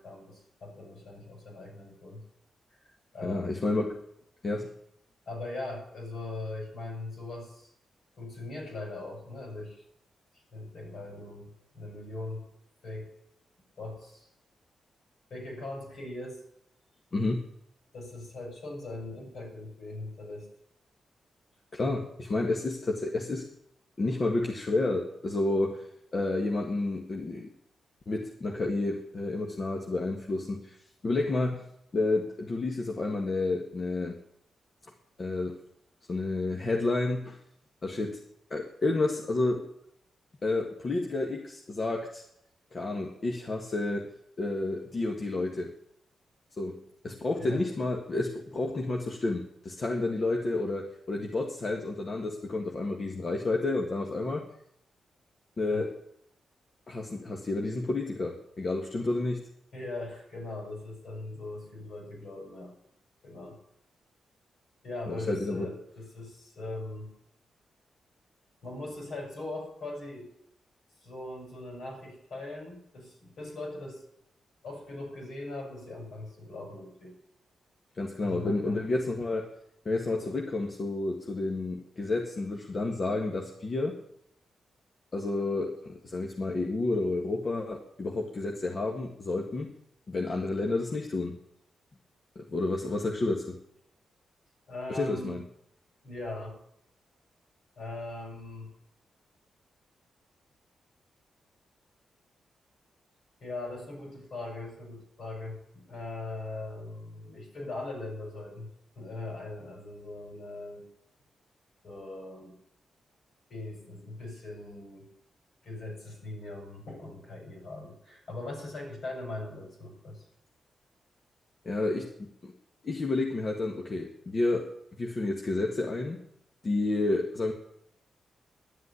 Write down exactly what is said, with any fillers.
Ja, und das hat dann wahrscheinlich auch seinen eigenen Grund. Ja, ähm, ich meine, ja. Aber ja, also ich meine, sowas funktioniert leider auch. Ne? Also ich, ich denke mal, wenn du eine Million Fake-Bots, Fake-Accounts kreierst, mhm. dass es halt schon seinen Impact irgendwie hinterlässt. Klar, ich meine, es ist tatsächlich, es ist nicht mal wirklich schwer, so äh, jemanden mit einer K I äh, emotional zu beeinflussen. Überleg mal, äh, du liest jetzt auf einmal eine, eine äh, so eine Headline, da steht äh, irgendwas, also äh, Politiker X sagt, keine Ahnung, ich hasse äh, die und die Leute. So, es braucht ja. ja nicht mal, es braucht nicht mal zu stimmen. Das teilen dann die Leute oder, oder die Bots teilen es untereinander, das bekommt auf einmal riesen Reichweite und dann auf einmal äh, hasst, hasst jeder diesen Politiker, egal ob es stimmt oder nicht. Ja, genau, das ist dann so, was viele Leute glauben, ja, genau. Ja, aber das, das, ist, das ist, ähm, man muss es halt so oft quasi so, so eine Nachricht teilen, bis, bis Leute das oft genug gesehen haben, dass sie anfangen zu glauben irgendwie. Ganz genau. Und wenn, und wenn wir jetzt nochmal wenn wir jetzt noch mal zurückkommen zu, zu den Gesetzen, würdest du dann sagen, dass wir, also sagen wir jetzt mal E U oder Europa, überhaupt Gesetze haben sollten, wenn andere Länder das nicht tun? Oder was, was sagst du dazu? Ähm, Verstehst du, was ich meine? Ja. Ähm, ja, das ist eine gute Frage, das ist eine gute Frage. Ähm, ich finde, alle Länder sollten äh, also so eine, so wenigstens ein bisschen Gesetzeslinie um, um K I haben. Aber was ist eigentlich deine Meinung dazu? Was? Ja, ich, ich überlege mir halt dann, okay, wir, wir führen jetzt Gesetze ein, die sagen,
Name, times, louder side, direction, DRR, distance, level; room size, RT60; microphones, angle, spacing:
voice 1, 0.0-2.2 2.7-3.6 5.3-7.7 8.2-9.8 10.3-12.4 12.8-13.1 13.8-14.3 15.3-16.4 17.9-20.5 47.4-47.7 55.7-55.9 59.7-62.7 63.2-63.6 64.8-67.1 68.6-70.3 71.0-74.0 74.6-77.1 78.2-78.8 94.7-95.4 96.0-96.6 97.8-98.7 103.4-108.7 109.0-110.9 111.8-112.5 113.5-115.1 115.6-120.2, left 2 dB, 70° left, 1 dB, 6.2 m, -40 dB
voice 2, 3.2-4.0 4.4-4.7 17.1-17.4 21.7-23.5 24.0-25.8 26.1-27.5 28.1-30.8 31.0-31.6 31.9-34.2 35.2-35.6 36.1-37.4 37.8-38.2 38.5-39.7 40.4-42.2 42.7-44.1 44.4-45.7 46.6-54.5 55.6-55.9 56.9-59.5 65.1-65.7 78.0-79.5 79.9-84.0 85.1-89.7 90.1-91.4 92.4-93.6 94.9-95.4 121.7-122.5 122.8-126.2 126.6-127.5, left 2 dB, 45° left, 1 dB, 1.8 m, -30 dB
11.5 x 7.6 x 10.0 m, 0.74 s
cardioid pair, 60°, 0 cm